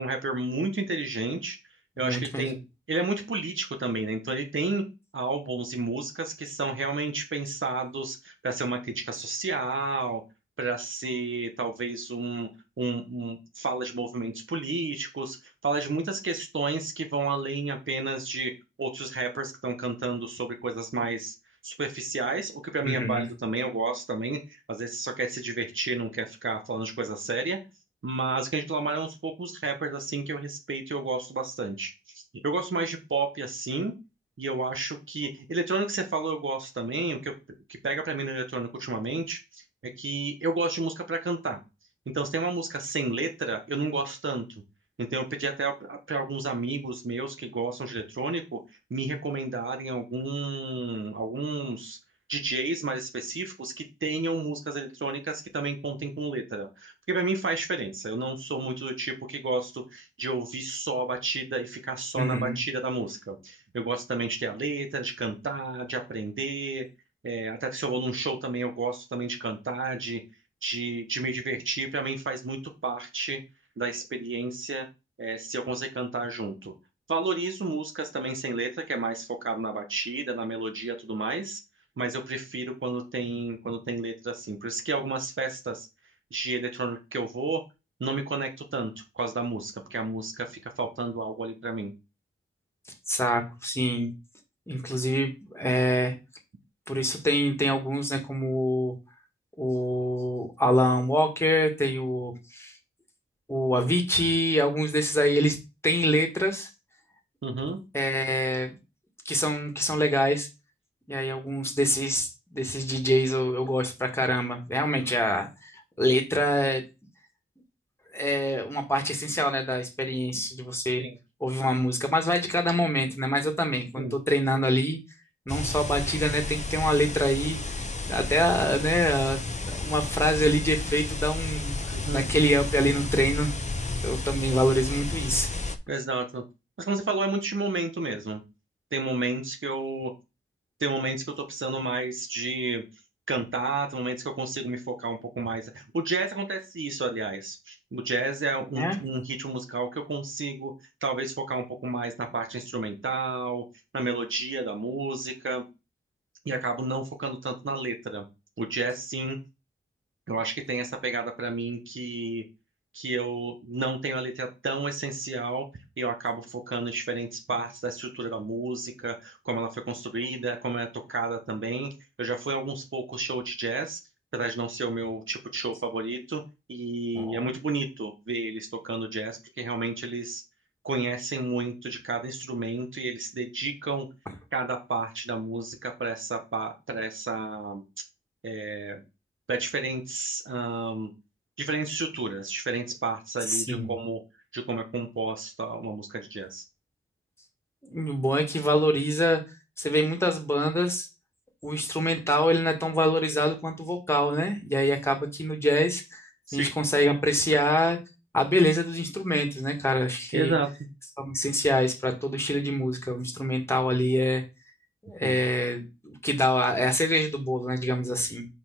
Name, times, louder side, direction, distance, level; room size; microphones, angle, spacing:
voice 1, 0.0-1.6 2.0-2.6 2.9-4.8 5.1-10.2 10.6-12.5 12.8-15.4 15.6-18.5 18.8-21.3 21.6-24.4 24.7-27.6 28.0-31.9 32.4-33.9 34.4-37.3 37.8-39.6 40.0-41.6 42.1-44.4 45.0-48.6 48.9-52.0 52.3-66.8 67.2-70.2 70.6-73.4 73.8-74.8 75.2-76.7 77.1-81.6 82.0-85.9 86.3-87.6 88.0-91.9 107.4-107.8 121.0-121.2 124.0-124.2 131.9-132.3 135.9-136.4 136.8-138.4 138.9-140.1 140.8-142.8 143.3-150.7 151.0-153.6 153.9-155.6 156.4-158.2 158.6-159.4 160.3-162.4 162.9-165.7 166.0-171.9 172.2-174.0 174.3-176.4 176.7-180.4 180.8-184.1 184.5-187.8 188.4-189.0 189.5-191.1 191.6-194.2 194.5-196.6 206.5-206.7 210.3-210.7 215.2-215.4, right 3 dB, 70° right, 1.2 m, -31 dB
voice 2, 2.0-2.5 22.8-23.2 62.2-62.6 93.1-94.1 94.7-96.1 96.9-99.0 99.6-102.8 103.5-105.6 105.8-106.7 107.9-108.8 109.3-110.5 111.1-116.8 118.1-121.0 121.4-125.0 125.5-129.4 129.6-133.5 134.0-135.5 148.8-149.0 177.1-177.5 193.5-194.0 197.8-199.4 199.8-201.1 201.6-208.0 208.3-210.5 211.2-214.4 215.0-218.5, equal, 10° left, 1.8 m, -25 dB
sound 1, 125.5-135.8, left 2 dB, 35° left, 0.9 m, -32 dB
5.1 x 4.4 x 5.7 m
wide cardioid pair, 65°, 21 cm